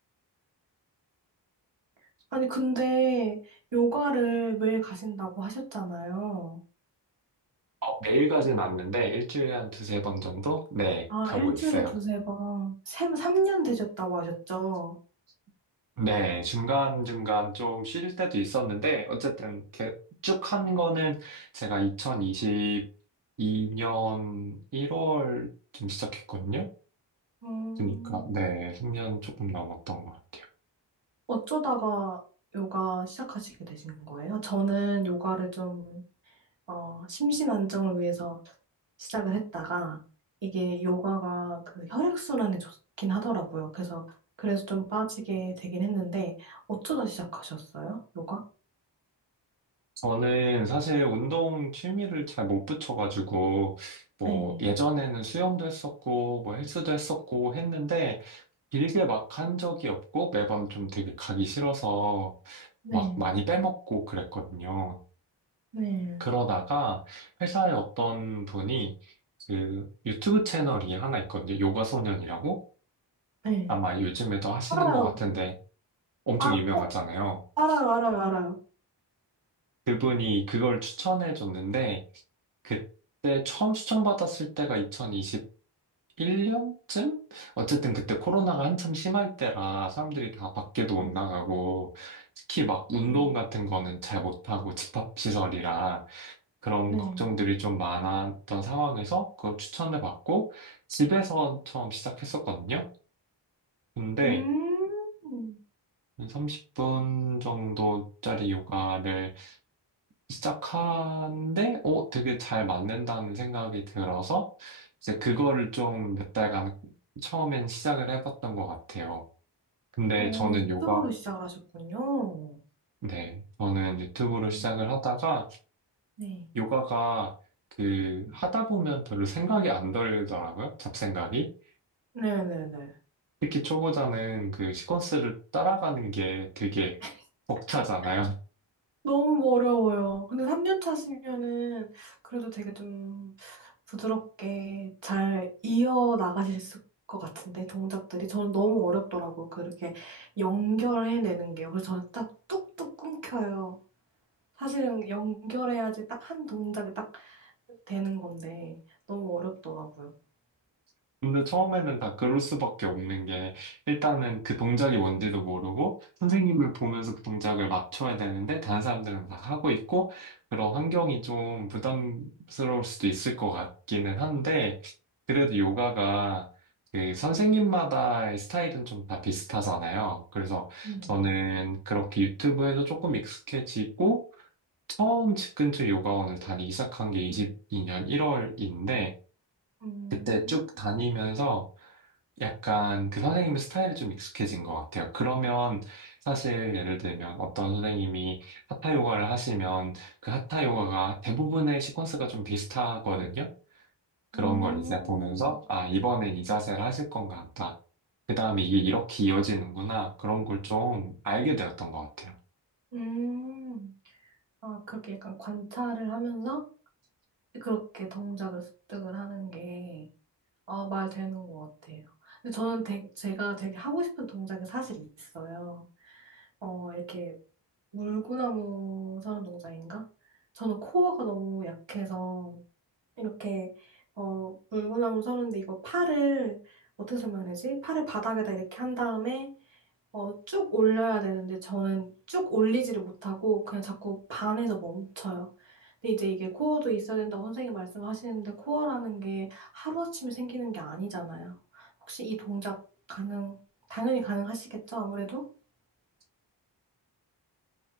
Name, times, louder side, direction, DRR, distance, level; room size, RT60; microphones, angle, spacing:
voice 1, 2.3-6.6 11.1-15.0 27.4-28.4 31.3-32.2 32.5-36.0 36.7-38.4 39.0-40.0 40.4-44.0 44.4-48.4 54.2-54.7 62.8-63.4 65.7-66.3 73.4-73.8 74.8-75.2 76.4-76.9 77.6-78.6 91.0-91.1 93.1-93.3 96.9-97.2 104.2-105.6 120.2-122.6 124.5-124.8 126.2-126.5 132.1-132.9 137.0-137.1 139.0-146.8 147.1-153.8 154.6-157.5 157.9-158.8 159.1-160.1 180.8-181.4 189.8-190.6 204.3-205.5 212.9-213.9 214.6-216.6 217.5-220.1 220.7-227.3 227.9-230.0 230.5-232.6 233.2-233.9 234.2-239.5 240.1-252.8 253.1-253.6 253.9-255.5, right 3 dB, 85° right, -1 dB, 1.7 m, -31 dB
voice 2, 7.8-11.9 16.0-19.9 20.2-22.8 23.4-25.5 25.7-26.7 27.8-30.5 50.0-58.4 58.7-65.0 66.2-68.9 69.5-72.6 73.7-75.5 76.3-77.4 79.9-82.0 82.6-82.8 83.2-85.4 86.2-96.3 96.6-102.8 104.0-104.4 106.2-109.6 110.3-116.9 117.2-119.2 120.0-121.0 123.0-125.5 126.5-127.3 127.8-131.5 133.4-137.0 137.5-138.3 161.2-165.9 166.2-174.9 175.3-176.5 176.9-184.5 185.0-189.1 190.1-192.0 192.4-203.5 204.3-207.7 208.3-212.3, right 3 dB, 50° right, 3 dB, 0.9 m, -29 dB
4.8 x 3.2 x 2.6 m, 0.35 s
wide cardioid pair, 60°, 44 cm